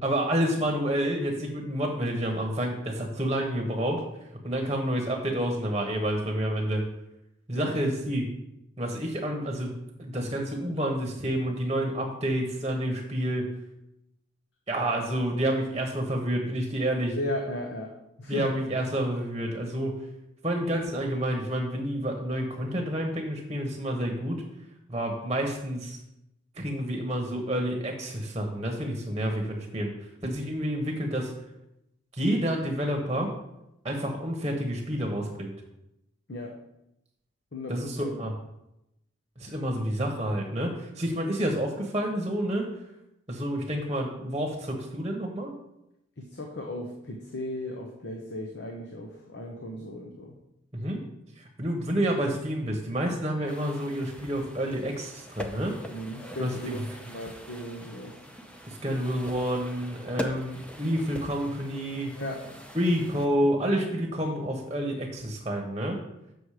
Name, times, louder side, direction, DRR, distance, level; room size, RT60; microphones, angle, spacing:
voice 1, 0.0-4.0 4.4-6.8 7.5-8.3 8.8-9.7 10.0-13.4 14.7-17.2 18.3-19.9 20.4-24.4 24.9-26.0 26.5-29.9 30.2-31.3 32.1-33.3 33.8-35.5 37.7-38.3 39.4-42.7 43.3-45.5 50.7-51.0 51.4-55.7 56.4-56.5 58.7-62.1 62.7-66.0, equal, 25° right, 2 dB, 1.1 m, -29 dB
voice 2, 17.2-17.9 18.2-18.5 36.3-36.5 37.5-38.2 46.2-50.4 55.9-58.2 62.2-62.4, left 1 dB, 55° left, 1 dB, 0.9 m, -36 dB
sound 1, 53.5-63.3, left 1 dB, 5° left, 0.6 m, -42 dB
7.2 x 6.1 x 4.9 m, 0.86 s
head